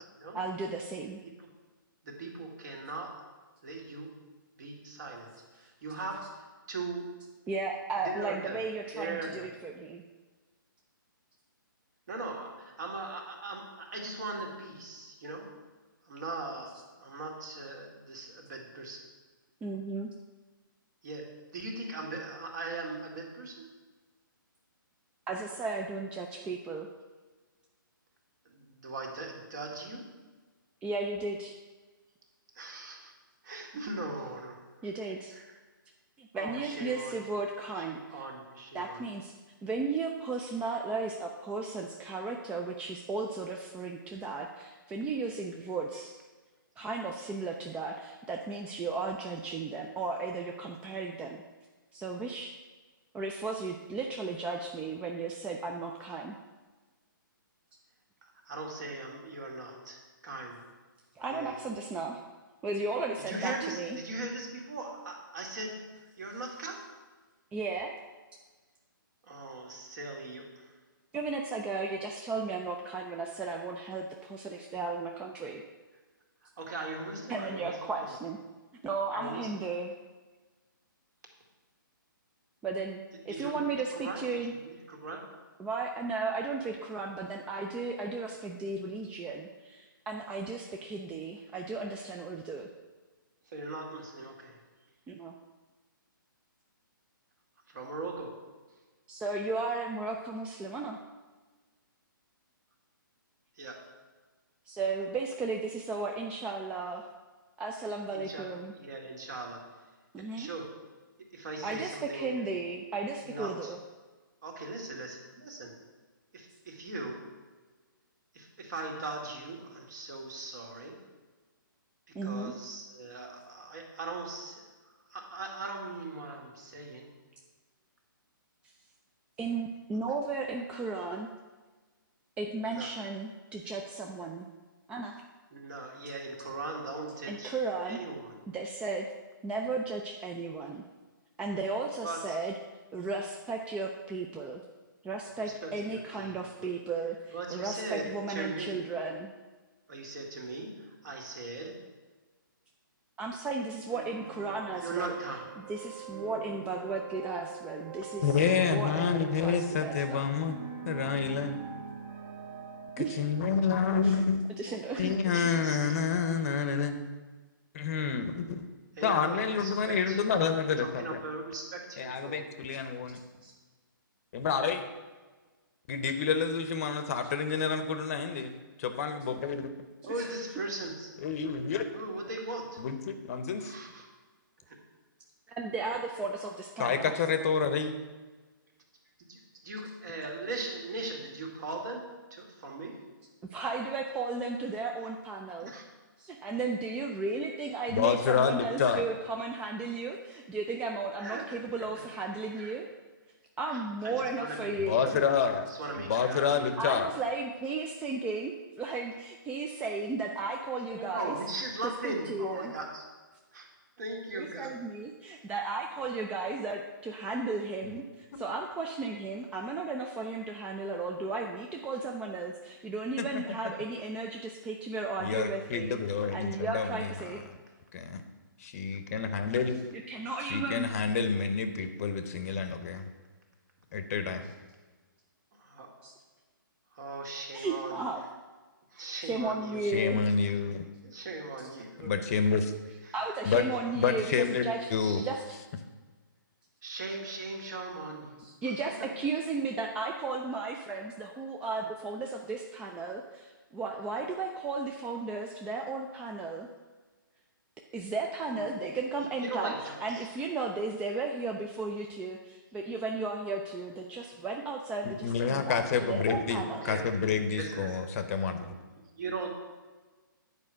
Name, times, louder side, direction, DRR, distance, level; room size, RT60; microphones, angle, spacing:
voice 1, 0.3-1.2 7.5-10.0 19.6-20.1 25.3-26.9 30.8-31.6 34.8-35.4 36.2-38.0 38.7-39.3 39.6-46.2 46.8-51.4 51.9-52.6 53.1-56.4 61.2-62.2 62.6-64.0 67.5-67.9 71.1-75.6 77.3-78.4 78.8-79.9 82.6-84.5 85.6-92.7 95.1-95.3 99.1-101.0 104.7-107.1 107.6-108.7 110.1-110.5 111.6-113.8 122.1-122.5 128.6-128.7 129.4-131.3 132.4-134.5 134.9-135.2 137.3-138.0 138.5-139.1 139.4-140.8 141.4-142.5 142.9-144.6 145.0-149.3 153.2-155.1 155.6-160.3 163.0-163.2 164.0-164.2 164.6-165.1 173.4-173.5 180.0-180.3 185.6-187.1 193.5-195.7 196.2-202.9 203.6-205.2 206.8-211.4 212.0-212.7 214.3-226.0 226.3-227.4 229.9-230.9 236.0-236.1 237.5-238.2 239.0-240.2 243.1-244.9 245.2-245.6 248.4-256.7 257.9-259.7 260.0-266.9, right 3 dB, 10° right, 1 dB, 0.4 m, -35 dB
voice 2, 2.0-3.1 3.6-4.1 4.6-5.3 5.5-7.1 8.0-8.6 8.9-9.5 12.1-15.5 16.1-19.0 21.0-21.3 21.5-23.6 28.5-30.0 32.6-33.1 33.4-34.6 35.3-35.6 36.3-37.1 37.8-39.0 58.2-60.6 61.3-61.6 63.2-65.7 66.2-66.8 69.2-70.7 76.6-78.2 79.1-79.6 83.3-84.3 84.6-85.2 93.5-94.5 97.7-98.3 103.6-103.7 108.1-108.5 108.8-109.6 110.3-110.7 111.3-112.4 113.2-113.7 114.4-115.7 116.3-117.2 118.3-121.0 122.2-127.1 132.7-132.9 135.5-137.5 137.8-138.4 142.0-142.4 145.4-146.7 147.3-148.8 149.9-151.7 154.8-155.4 164.7-164.8 165.0-165.9 169.0-170.2 170.6-172.4 180.1-181.1 181.9-182.8 183.6-184.1 184.7-184.8 189.3-192.0 192.3-193.0 195.6-195.9 201.2-201.6 202.5-202.8 203.7-205.1 205.7-206.8 210.9-213.0 213.5-213.7 214.0-214.7 234.2-234.3 235.6-235.9 236.9-238.1 238.9-239.8 241.0-242.1 243.0-243.3 243.7-243.8 245.0-245.3 246.8-248.7 258.5-258.7 259.4-260.3 266.7-267.2 267.5-268.0 269.1-269.5, right 3 dB, 55° right, 1 dB, 2.1 m, -39 dB
sound 1, 153.9-165.1, right 6 dB, 35° right, 1.3 m, -44 dB
voice 3, 158.2-160.6 160.9-161.6 163.0-164.4 165.0-167.0 167.7-168.6 169.0-171.2 172.0-173.2 174.3-174.8 176.0-178.5 178.8-179.7 181.2-181.9 182.8-183.7 186.8-188.0 197.9-199.0 204.8-205.7 206.0-207.1 223.2-223.4 225.2-227.3 227.9-228.2 228.6-229.8 230.5-233.1 233.9-234.5 239.9-240.8 242.0-242.7 243.4-243.6 244.0-244.6 244.9-245.2 265.0-268.7, left 6 dB, 45° left, 8 dB, 0.8 m, -29 dB
9.5 x 4.9 x 6.3 m, 1.3 s
figure-of-eight pair, 135°, 12 cm